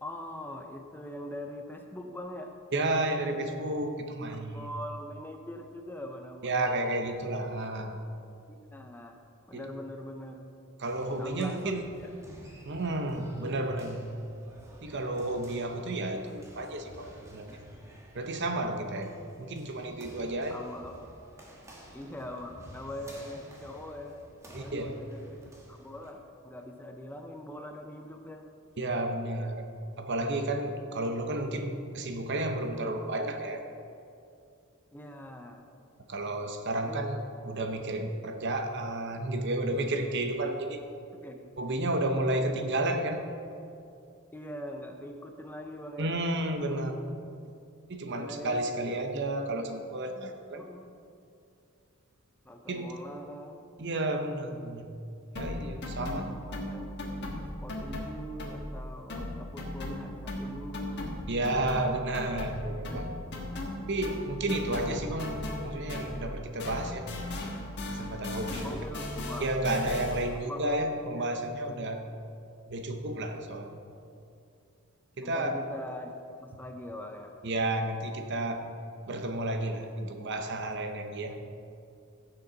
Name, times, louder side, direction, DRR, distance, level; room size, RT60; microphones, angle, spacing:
voice 1, 0.0-2.5 4.3-6.7 8.5-9.2 9.5-10.4 11.2-12.1 20.5-21.1 21.9-24.2 24.5-25.4 25.7-28.4 34.9-35.7 36.8-37.0 41.2-41.4 44.3-46.1 46.6-46.9 48.1-49.0 50.6-50.9 52.4-53.6 56.0-61.2 62.9-63.0 63.5-63.6 68.6-69.5 70.3-71.3 75.2-76.1 76.4-77.3, left 1 dB, 10° left, 4 dB, 0.6 m, -42 dB
voice 2, 2.7-4.7 6.4-8.0 9.5-9.7 10.8-11.8 12.6-14.1 14.8-17.6 18.1-19.1 19.4-20.6 24.5-25.0 28.8-29.6 30.0-33.6 36.1-40.8 41.6-43.3 46.0-46.9 47.9-50.7 52.7-52.9 53.8-54.9 55.3-56.2 61.3-63.1 63.9-67.1 67.9-68.8 69.4-72.0 72.7-73.8 75.2-75.5 77.4-78.6 79.1-81.4, right 1 dB, 55° right, 6 dB, 0.9 m, -32 dB
sound 1, 10.8-26.1, equal, 15° right, 1.3 m, -52 dB
sound 2, 55.4-58.8 59.1-66.3 66.6-70.4, left 1 dB, 50° left, 1.4 m, -37 dB
15.5 x 7.1 x 4.0 m, 2.5 s
head